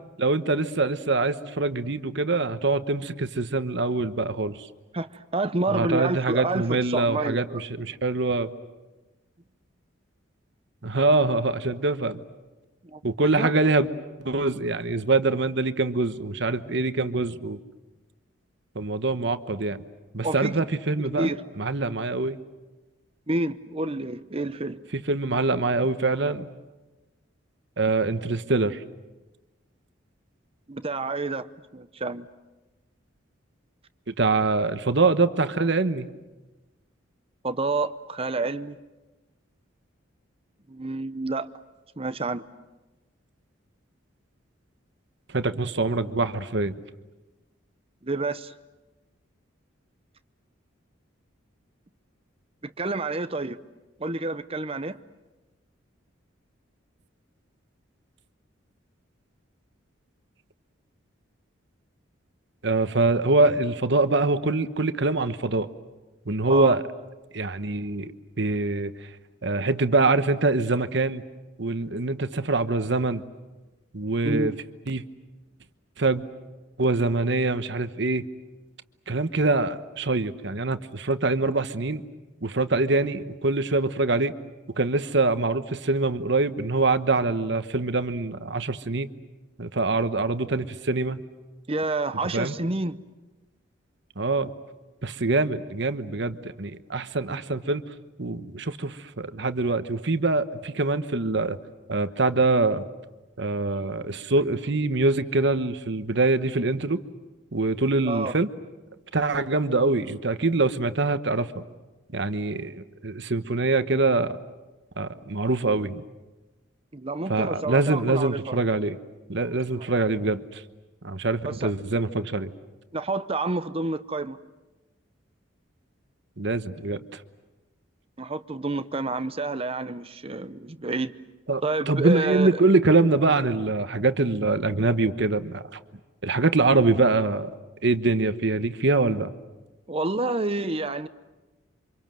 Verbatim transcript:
لو انت لسه لسه عايز تتفرج جديد وكده، هتقعد تمسك السلسله من الاول بقى خالص، هات مارفل ال وهتعدي ألف حاجات ممله ألف وتسعمية. وحاجات مش مش حلوه. اه عشان تفهم. وكل حاجه ليها جزء، يعني سبايدر مان ده ليه كام جزء، ومش عارف ايه ليه كام جزء و... فالموضوع معقد يعني. هو بس في عارف بقى، في فيلم بقى كتير. معلق معايا قوي. مين؟ قول لي ايه الفيلم. في فيلم معلق معايا قوي فعلا. آه انترستيلر. بتاع ايه ده؟ ما سمعتش عنه. بتاع الفضاء ده، بتاع الخيال العلمي. فضاء خيال علمي؟ مم، لا ما سمعتش عنه. فاتك نص عمرك بقى حرفيا. ليه بس؟ بيتكلم عن ايه طيب؟ قول لي كده بيتكلم عن ايه. آه فهو الفضاء بقى، هو كل كل الكلام عن الفضاء، وان هو اه. يعني بي- آه، حته بقى، عارف انت الزمكان، وان انت تسافر عبر الزمن، مم. وفي فجوه زمنيه مش عارف ايه، كلام كده شيق يعني. انا اتفرجت عليه من اربع سنين، واتفرجت عليه تاني، وكل شويه بتفرج عليه، وكان لسه معروض في السينما من قريب ان هو عدى على الفيلم ده من عشر سنين، فعرضوه تاني في السينما. يا انت عشر فاهم؟ سنين اه. بس جامد جامد بجد يعني، احسن احسن فيلم وشفته في لحد دلوقتي. وفي بقى في كمان في ال- آه، بتاع ده، آه، الصو- في ميوزك كده في البدايه دي، في الانترو وطول اه. الفيلم، بتاع جامده قوي. انت اكيد لو سمعتها تعرفها يعني، سيمفونيه كده، آه، معروفه قوي. لا ممكن لو سمعتها فلازم اكون لازم عارفها. تتفرج عليه، لا- لازم تتفرج عليه بجد. انا مش عارف انت بس ازاي ما اتفرجتش عليه. نحط يا عم في ضمن القائمة. لازم بجد. نحطه في ضمن القائمة يا عم، سهلة يعني، مش مش بعيد. طب طيب طب بما ان آه. كل كلامنا بقى عن الحاجات ال- الاجنبي وكده، الحاجات العربي بقى، ايه الدنيا فيها ليك فيها ولا؟ والله يعني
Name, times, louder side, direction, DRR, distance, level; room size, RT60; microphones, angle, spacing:
voice 1, 0.2-4.7 5.7-8.5 10.8-12.2 13.0-13.9 14.2-17.6 18.7-19.8 20.1-21.3 21.6-22.4 24.9-26.5 27.8-28.8 34.1-36.1 45.3-46.8 62.6-65.7 66.3-66.8 67.3-68.9 69.4-71.2 71.6-73.2 73.9-74.5 74.9-75.0 76.0-76.2 76.8-78.2 79.1-82.0 82.4-84.3 84.8-89.1 89.6-91.2 92.3-92.5 94.2-94.5 95.0-97.8 98.2-101.6 101.9-102.8 103.4-107.0 107.5-108.5 109.1-111.6 112.1-114.3 115.0-116.0 117.3-119.0 119.3-120.6 121.0-122.5 126.4-127.2 131.5-135.6 136.2-137.5 137.8-139.3, right 3 dB, 60° right, 11 dB, 1.1 m, -24 dB
voice 2, 4.9-7.6 12.8-13.5 20.2-20.6 21.2-21.4 23.3-24.9 30.7-32.3 37.4-38.8 40.7-41.5 42.0-42.4 48.0-48.5 52.6-53.6 54.0-55.0 66.5-66.7 74.2-74.6 91.7-93.0 108.0-108.3 116.9-118.6 119.4-119.5 120.0-120.1 121.4-121.7 122.9-124.4 128.2-131.1 131.6-132.6 139.9-141.1, right 2 dB, 30° right, 12 dB, 0.8 m, -29 dB
28.5 x 26.0 x 7.7 m, 1.1 s
head